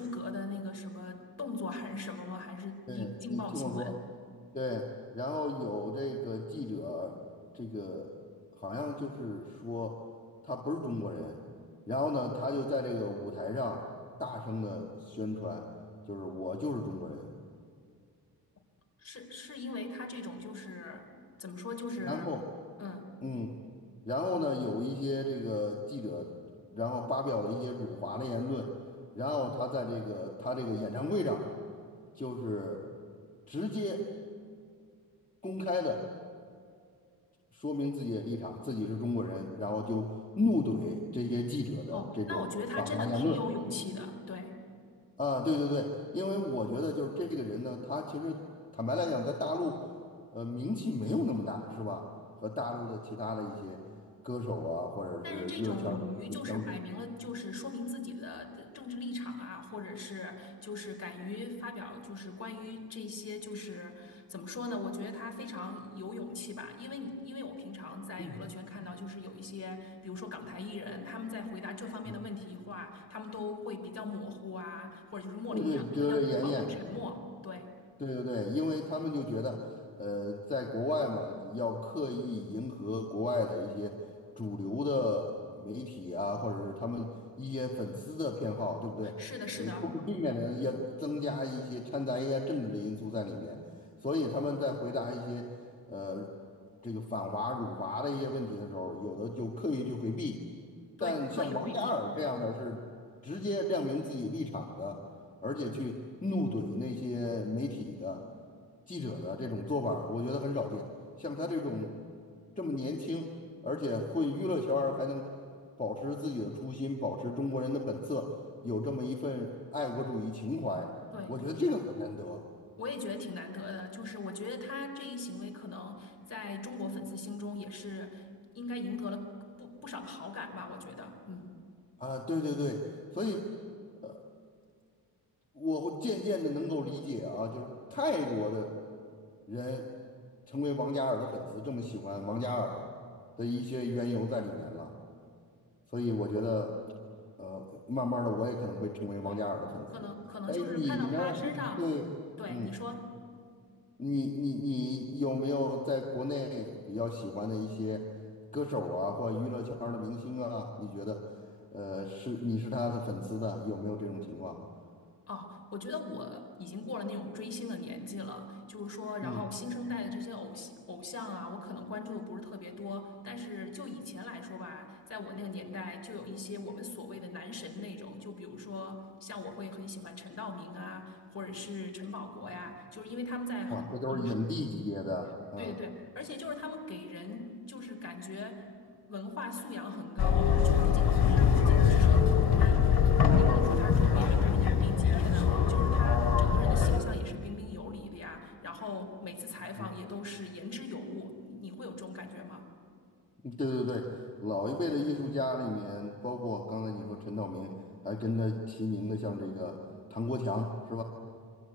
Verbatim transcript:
格的那个什么动作还是什么吗？还是引对，引爆新闻？动作，对，然后有这个记者，这个好像就是说他不是中国人，然后呢，他就在这个舞台上大声的宣传，就是我就是中国人。是是因为他这种就是怎么说，就是然后，嗯嗯，然后呢，有一些这个记者，然后发表了一些辱华的言论，然后他在这个他这个演唱会上，就是直接公开的说明自己的立场，自己是中国人，然后就怒怼这些记者的哦，这种那我觉得他反真的挺有华言论。勇气的，对，啊，对对对，因为我觉得就是这个人呢，他其实坦白来讲，在大陆，呃，名气没有那么大，是吧？和大陆的其他的一些歌手啊，或者但是这种是娱乐圈勇于就是相比，摆明了就是说明自己的政治立场啊，或者是就是敢于发表就是关于这些就是怎么说呢？我觉得他非常有勇气吧，因为因为我平常在娱乐圈看到就是有一些，比如说港台艺人，他们在回答这方面的问题的话，他们都会比较模糊啊，或者就是模棱两对对，遮遮掩保持沉掩，默，对。对对对，因为他们就觉得，呃，在国外嘛，要刻意迎合国外的一些主流的媒体啊，或者是他们一些粉丝的偏好，对不对？是的，是的，呃，不可避免的要增加一些掺杂一些政治的因素在里面，所以他们在回答一些呃这个反华辱华的一些问题的时候，有的就刻意去回避，对，但像王嘉刻意回避。尔这样的是直接亮明自己立场的，而且去怒怼那些媒体的记者的这种做法，我觉得很少见。像他这种这么年轻，而且混娱乐圈儿还能保持自己的初心，保持中国人的本色，有这么一份爱国主义情怀，对，我觉得这个很难得。我也觉得挺难得的，就是我觉得他这一行为可能在中国粉丝心中也是应该赢得了不不少的好感吧，我觉得，嗯，啊，对对对，所以我渐渐的能够理解啊，就是泰国的人成为王嘉尔的粉丝，这么喜欢王嘉尔的一些缘由在里面了。所以我觉得，呃，慢慢的我也可能会成为王嘉尔的粉丝。可能可能哎，就是看到你呢？他身上，对，对你说，嗯，你你你有没有在国内比较喜欢的一些歌手啊，或娱乐圈的明星啊？你觉得，呃，是你是他的粉丝的，有没有这种情况？哦，我觉得我已经过了那种追星的年纪了，就是说，然后新生代的这些偶像偶像啊，我可能关注的不是特别多，但是就以前来说吧，在我那个年代，就有一些我们所谓的男神那种，就比如说像我会很喜欢陈道明啊，或者是陈宝国呀，就是因为他们在很啊，这都是影帝级别的，对对对，而且就是他们给人就是感觉文化素养很高，就不仅是不仅只是你不能说他是演员，他是演艺级别的，就是他整个人的形象也是彬彬有礼的呀，然后每次采访也都是言之有物，你会有这种感觉吗？对对对，老一辈的艺术家里面，包括刚才你说陈道明，还跟他齐名的像这个唐国强是吧？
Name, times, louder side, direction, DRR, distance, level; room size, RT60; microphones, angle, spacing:
voice 1, 0.0-4.0 19.0-21.1 21.4-22.3 22.8-23.1 41.9-44.6 55.2-77.7 89.2-89.9 101.0-102.0 121.1-121.3 122.8-128.2 128.5-129.3 129.6-131.5 149.2-149.4 149.9-151.8 152.4-153.2 165.3-184.3 185.6-188.7 189.1-192.9 193.3-202.7, left 3 dB, 40° left, 3 dB, 4.2 m, -40 dB
voice 2, 2.9-4.0 4.5-7.2 7.5-8.1 8.6-10.0 10.4-11.4 11.9-13.9 14.2-15.6 16.1-17.3 22.1-22.4 23.2-23.6 24.1-26.3 26.7-28.7 29.1-31.5 32.2-32.8 33.5-34.1 35.4-36.0 37.5-42.5 42.8-43.4 45.2-48.4 48.7-49.8 50.3-52.1 52.4-53.8 54.2-56.0 56.5-56.7 68.2-68.4 75.5-77.0 78.0-79.7 80.0-84.0 84.4-87.1 87.4-89.2 89.6-93.6 94.0-95.5 95.9-96.3 96.8-100.4 101.0-102.8 103.2-105.0 105.4-108.2 108.9-110.9 111.2-111.9 112.6-113.3 113.6-115.3 115.8-118.4 118.6-120.9 121.3-122.4 132.0-132.9 133.1-133.5 134.0-134.2 135.6-138.7 139.5-139.9 140.5-142.9 143.4-144.9 145.9-146.8 147.4-149.9 150.5-152.1 152.5-152.7 154.0-158.1 158.5-161.2 161.7-164.6 169.2-169.4 183.7-185.8 191.4-191.5 199.8-199.9 203.4-204.1 204.4-207.8 208.0-209.8 210.1-211.0, left 2 dB, 20° left, -1 dB, 2.1 m, -34 dB
sound 1, 190.2-197.0, left 7 dB, 75° left, 3.6 m, -23 dB
28.0 x 24.5 x 8.4 m, 2.3 s
wide cardioid pair, 130°, 39 cm